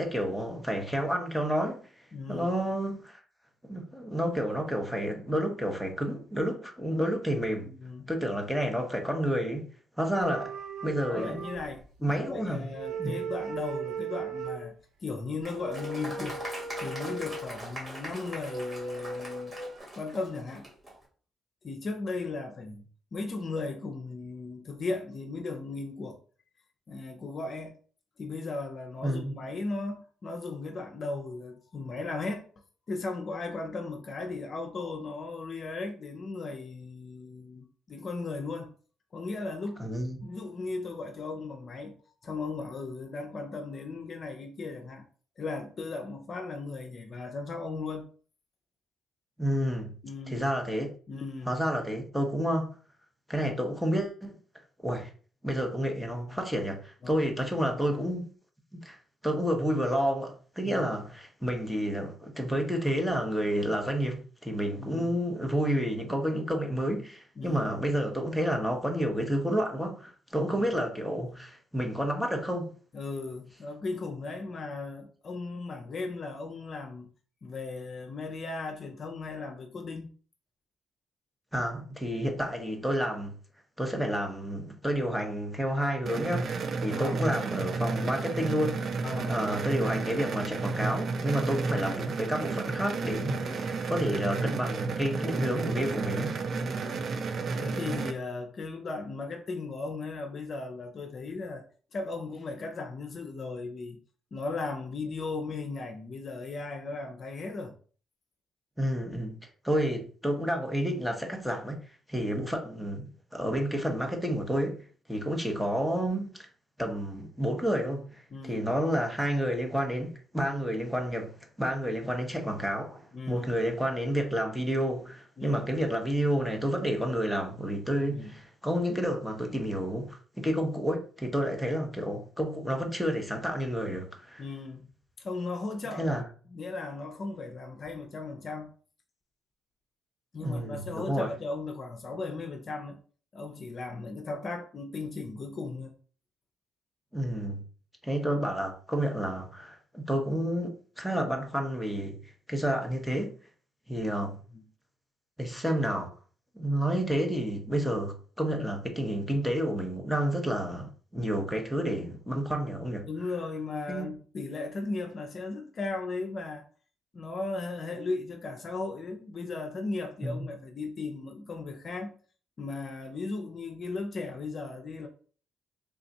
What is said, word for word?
kiểu phải khéo ăn khéo nói, ừ. nó nó kiểu nó kiểu phải đôi lúc kiểu phải cứng, đôi lúc đôi lúc thì mềm. Ừ. Tôi tưởng là cái này nó phải con người ấy. Hóa ra là bây giờ là như này, máy cũng làm. Cái đoạn đầu là cái đoạn mà kiểu như nó gọi là nghìn kịch thì mới được khoảng năm người quan tâm chẳng hạn, thì trước đây là phải mấy chục người cùng thực hiện thì mới được nghìn cuộc à, cuộc gọi ấy. Thì bây giờ là nó ừ. dùng máy, nó nó dùng cái đoạn đầu dùng máy làm hết. Thế xong có ai quan tâm một cái thì auto nó redirect đến người, đến con người luôn. Có nghĩa là lúc ví dụ như tôi gọi cho ông bằng máy, xong ông bảo ừ đang quan tâm đến cái này cái kia chẳng hạn, thế là tự động một phát là người nhảy vào chăm sóc ông luôn. Ừ, ừ. Thì ra là thế. Ừ. Hóa ra là thế. Tôi cũng cái này tôi cũng không biết. Ui, bây giờ công nghệ nó phát triển nhỉ. Ừ. Tôi nói chung là tôi cũng tôi cũng vừa vui vừa lo. Tức nghĩa là mình thì với tư thế là người là doanh nghiệp thì mình cũng vui vì những có những công nghệ mới. Nhưng mà bây giờ tôi cũng thấy là nó có nhiều cái thứ hỗn loạn quá. Tôi cũng không biết là kiểu mình có nắm bắt được không. Ừ, nó kinh khủng đấy. Mà ông mảng game là ông làm về media, truyền thông hay làm về coding? À, thì hiện tại thì tôi làm tôi sẽ phải làm tôi điều hành theo hai hướng nhá. Thì tôi cũng làm ở phòng marketing luôn. À, tôi điều hành cái việc mà chạy quảng cáo, nhưng mà tôi cũng phải làm với các bộ phận khác để có thể là cân bằng cái định hướng của game của mình. Thì uh, cái đoạn marketing của ông ấy là bây giờ là tôi thấy là chắc ông cũng phải cắt giảm nhân sự rồi, vì nó làm video với hình ảnh, bây giờ a i nó làm thay hết rồi. Ừ, ừ. Tôi tôi cũng đang có ý định là sẽ cắt giảm ấy. Thì bộ phận ở bên cái phần marketing của tôi ấy, thì cũng chỉ có tầm bốn người thôi. Ừ. Thì nó là hai người liên quan đến ba người liên quan nhập ba người liên quan đến chạy quảng cáo, ừ. một người liên quan đến việc làm video. Nhưng mà cái việc làm video này tôi vẫn để con người làm, bởi vì tôi ừ. có những cái đợt mà tôi tìm hiểu những cái công cụ ấy thì tôi lại thấy là kiểu công cụ nó vẫn chưa thể sáng tạo như người được. Ừ. Không, nó hỗ trợ, thế là nghĩa là nó không phải làm thay một trăm phần trăm, nhưng mà ừ, nó sẽ hỗ trợ rồi. Cho ông được khoảng sáu bảy mươi phần trăm. Ông chỉ làm những cái thao tác tinh chỉnh cuối cùng thôi. Ừ. Thế tôi bảo là công nhận là tôi cũng khá là băn khoăn vì cái giai đoạn như thế. Thì uh, để xem nào, nói như thế thì bây giờ công nhận là cái tình hình kinh tế của mình cũng đang rất là nhiều cái thứ để băn khoăn nhỉ ông nhỉ? Đúng rồi, mà thế... tỷ lệ thất nghiệp là sẽ rất cao đấy, và nó hệ lụy cho cả xã hội đấy. Bây giờ thất nghiệp thì ừ. ông lại phải đi tìm những công việc khác. Mà ví dụ như cái lớp trẻ bây giờ thì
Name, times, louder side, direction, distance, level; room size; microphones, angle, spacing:
voice 1, 0.0-1.9 2.3-3.2 3.7-7.7 8.1-9.7 10.0-10.5 10.8-11.4 12.0-12.7 13.0-13.2 29.0-29.4 39.8-40.3 49.4-49.9 50.3-50.9 51.5-52.7 53.3-54.4 54.8-55.1 55.4-58.3 58.7-59.0 59.2-72.7 81.5-83.4 83.8-96.6 108.8-109.4 109.6-111.8 112.1-116.5 116.8-134.4 136.0-136.2 140.4-141.3 147.1-147.6 148.0-152.2 152.5-153.3 153.9-154.4 155.4-156.1 156.5-163.1 163.9-164.1 170.2-170.4, equal, ahead, 0.9 m, -30 dB
voice 2, 2.1-2.5 7.6-8.1 10.2-10.3 11.1-14.8 15.0-16.4 16.8-19.6 19.9-20.7 21.6-26.2 26.9-27.8 28.2-32.5 32.9-38.7 39.1-39.8 40.2-42.0 42.2-45.1 45.4-48.1 50.0-50.5 51.1-51.6 57.0-57.9 60.6-61.0 64.8-65.2 67.4-67.7 70.6-70.7 72.9-77.1 77.4-80.1 86.9-87.3 89.0-89.4 91.3-91.5 93.3-93.7 96.6-97.1 97.6-101.6 101.9-104.0 104.3-107.8 112.1-112.3 118.3-118.7 123.1-123.5 125.4-125.7 128.1-128.3 134.4-134.9 135.2-136.2 136.5-138.7 140.3-143.0 143.3-145.9 154.5-154.7 163.1-166.6 167.1-172.1 172.6-175.1, left 3 dB, 45° left, 0.6 m, -37 dB
sound 1, 10.2-12.3 12.6-14.7 15.5-17.5 18.5-19.8, right 4 dB, 85° right, 0.8 m, -37 dB
Applause, 15.4-21.0, right 1 dB, 20° right, 1.8 m, -42 dB
sound 2, 86.1-98.1, right 4 dB, 55° right, 0.5 m, -32 dB
3.4 x 2.4 x 4.1 m
cardioid pair, 90°, 0 cm